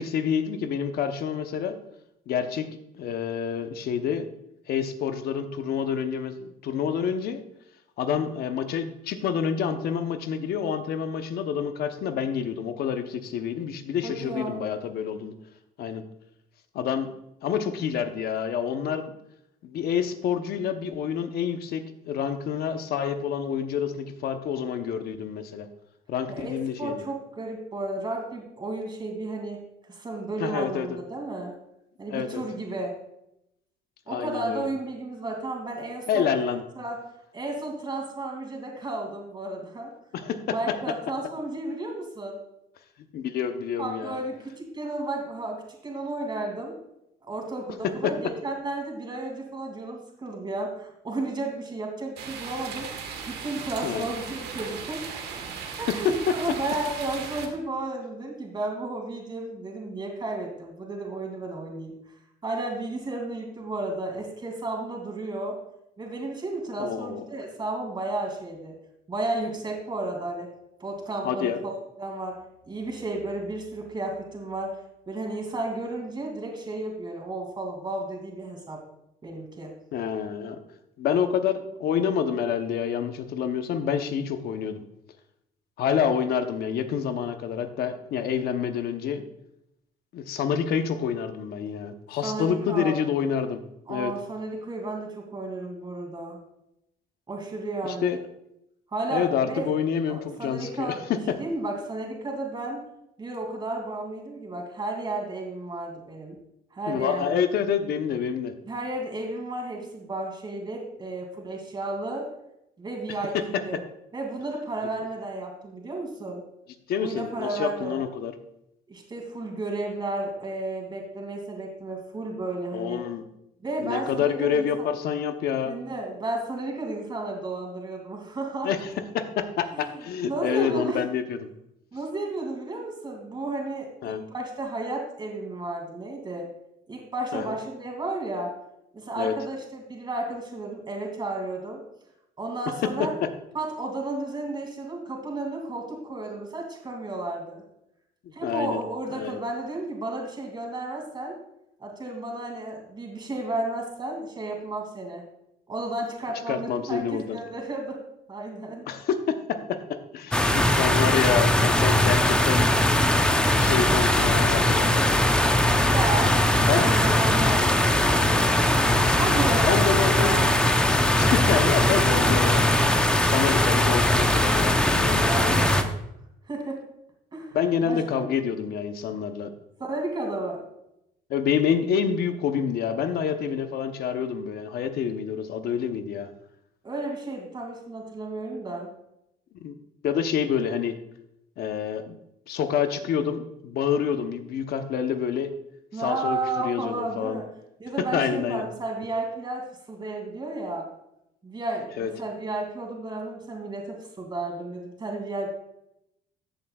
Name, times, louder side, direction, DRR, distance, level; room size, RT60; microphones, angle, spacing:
voice 1, 0.0-1.8 2.3-2.7 2.9-4.3 4.7-7.4 8.0-15.3 15.8-16.0 16.7-17.1 17.4-19.1 19.6-25.7 26.1-27.0 30.4-31.0 32.1-32.4 34.1-34.7 36.1-36.6 40.1-40.6 43.1-44.2 48.0-48.1 53.8-54.1 66.8-67.3 71.2-71.6 79.9-80.6 81.0-84.8 85.8-89.2 90.1-93.6 93.9-94.1 98.0-98.2 99.1-101.4 106.9-108.5 113.3-113.4 116.9-118.3 122.7-123.2 123.8-125.8 128.6-128.9 129.1-131.5 134.0-134.2 137.3-137.6 139.2-139.3 142.8-142.9 143.2-143.3 148.4-148.8 149.1-149.4 156.5-157.4 158.9-162.7 163.6-165.1 166.7-166.9 169.6-170.4 171.2-172.6 173.2-175.6 177.5-179.5 181.3-186.3 189.6-189.7 190.0-190.9 191.6-192.2 192.5-195.5 195.9-197.4 198.1-198.7 202.0-202.1, left 8 dB, 65° left, 8 dB, 0.8 m, -27 dB
voice 2, 14.0-14.6 26.3-29.6 29.9-31.5 32.0-33.0 34.1-36.3 36.8-37.0 37.3-39.9 40.5-42.4 43.8-46.7 47.2-52.9 53.3-55.0 55.8-61.9 62.4-65.6 66.0-68.7 69.1-70.5 70.8-72.4 72.7-74.8 75.1-78.8 79.2-79.7 92.2-93.0 93.9-96.4 97.3-98.2 98.9-99.7 100.1-101.0 101.3-102.8 103.2-106.4 106.7-107.4 108.7-112.3 112.8-113.8 114.1-116.4 117.0-118.0 118.9-123.0 123.6-124.7 125.7-128.7 129.7-129.9 130.2-131.0 131.9-136.5 136.9-138.5 138.9-141.8 142.4-143.1 143.5-147.6 148.3-151.4 151.8-155.2 155.7-158.0 158.3-158.8 165.9-168.5 169.1-169.8 170.1-170.4 171.2-172.0 172.2-172.3 175.2-175.9 176.5-176.8 177.3-177.6 177.8-178.2 179.8-180.6 186.8-188.9 195.9-197.4 197.8-200.9 201.4-205.5, right 2 dB, 25° right, 1 dB, 2.6 m, -33 dB
sound 1, 52.2-57.5, right 6 dB, 75° right, 1.4 m, -37 dB
sound 2, 160.3-175.8, left 1 dB, 5° left, 0.7 m, -21 dB
14.0 x 7.5 x 2.3 m, 0.82 s
cardioid pair, 110°, 17 cm